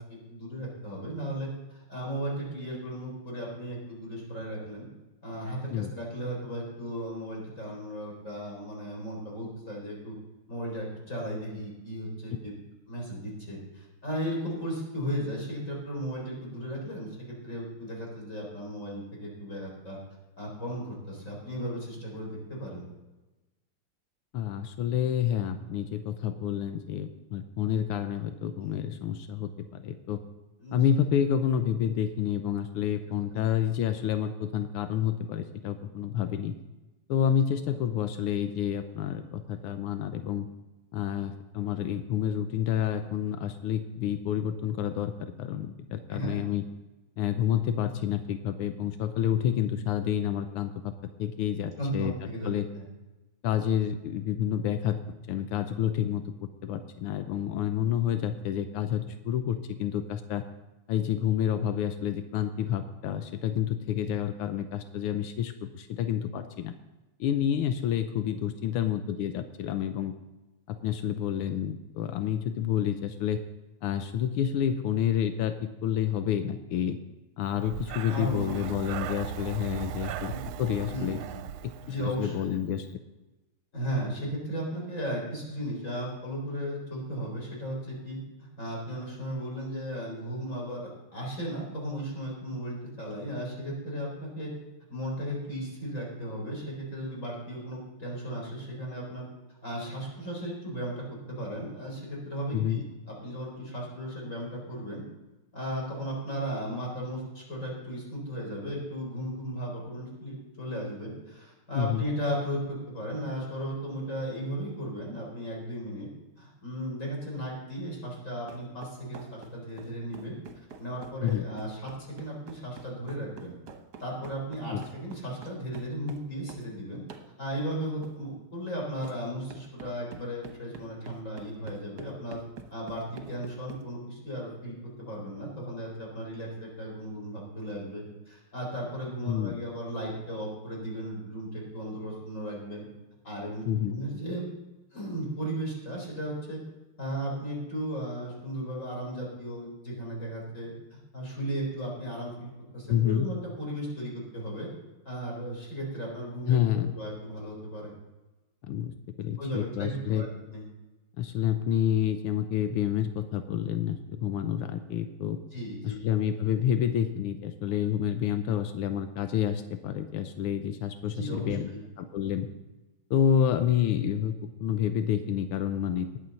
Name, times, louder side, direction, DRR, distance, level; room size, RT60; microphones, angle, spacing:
voice 1, 0.0-1.5 1.9-4.9 5.2-10.2 10.5-12.5 12.9-20.0 20.4-22.8 28.6-28.7 30.6-30.8 33.3-33.4 46.1-46.4 51.8-52.5 52.8-52.9 78.1-78.5 80.3-80.5 80.9-81.4 81.8-82.5 83.7-94.5 94.9-99.3 99.6-105.0 105.5-116.1 116.4-123.5 124.0-127.0 127.4-132.4 132.7-142.9 143.2-144.4 144.9-146.6 147.0-154.7 155.0-157.9 159.4-160.3 160.5-160.6 165.5-166.0 171.1-171.8, equal, 35° left, -2 dB, 4.4 m, -36 dB
voice 2, 24.3-30.2 30.7-36.6 37.1-40.5 40.9-46.7 47.2-50.9 51.2-52.1 52.4-52.7 53.4-55.0 55.3-60.4 60.9-66.7 67.2-70.1 70.7-73.4 73.8-77.0 77.4-80.3 80.6-81.2 81.6-81.7 82.0-82.9 102.5-102.8 111.7-112.0 121.2-121.5 124.7-124.8 139.3-139.6 143.7-144.0 152.9-153.3 156.5-156.9 158.6-160.3 161.2-165.4 165.8-171.7 172.0-172.5 173.1-176.2, left 9 dB, 90° left, 9 dB, 1.6 m, -29 dB
Breathing, 77.5-82.5, right 10 dB, 80° right, 1.4 m, -38 dB
sound 1, 118.5-126.7 127.1-127.3 128.0-128.2 129.0-129.2 129.5-133.8, right 6 dB, 55° right, 1.5 m, -47 dB
19.0 x 7.7 x 4.0 m, 1.1 s
omnidirectional pair, 2.4 m